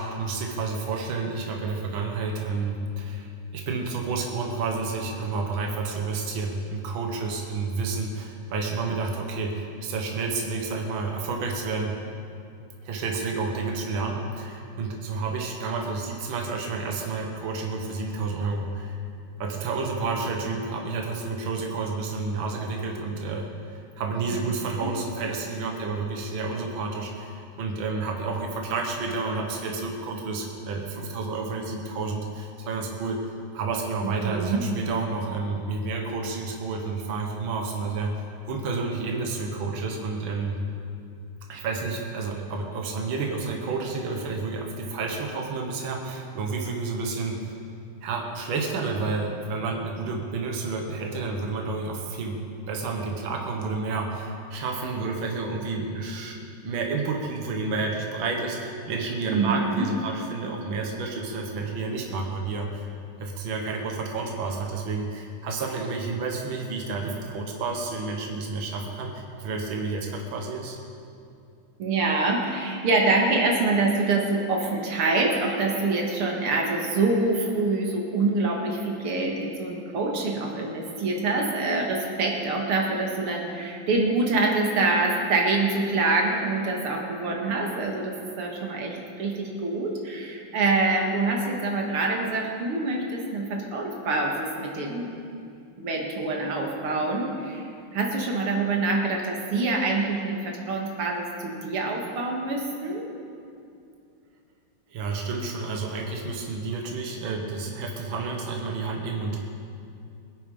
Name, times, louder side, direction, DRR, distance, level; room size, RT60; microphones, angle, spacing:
voice 1, 0.0-12.0 12.8-19.0 19.4-33.2 33.5-38.1 38.5-40.6 41.5-47.6 48.0-62.9 63.2-70.8 104.9-109.4, right 3 dB, 65° right, 1 dB, 2.1 m, -30 dB
voice 2, 24.3-24.7 34.0-34.6 59.3-59.9 71.8-95.1 95.8-103.1, right 3 dB, 85° right, 0 dB, 2.6 m, -26 dB
22.5 x 8.6 x 5.4 m, 2.5 s
omnidirectional pair, 2.4 m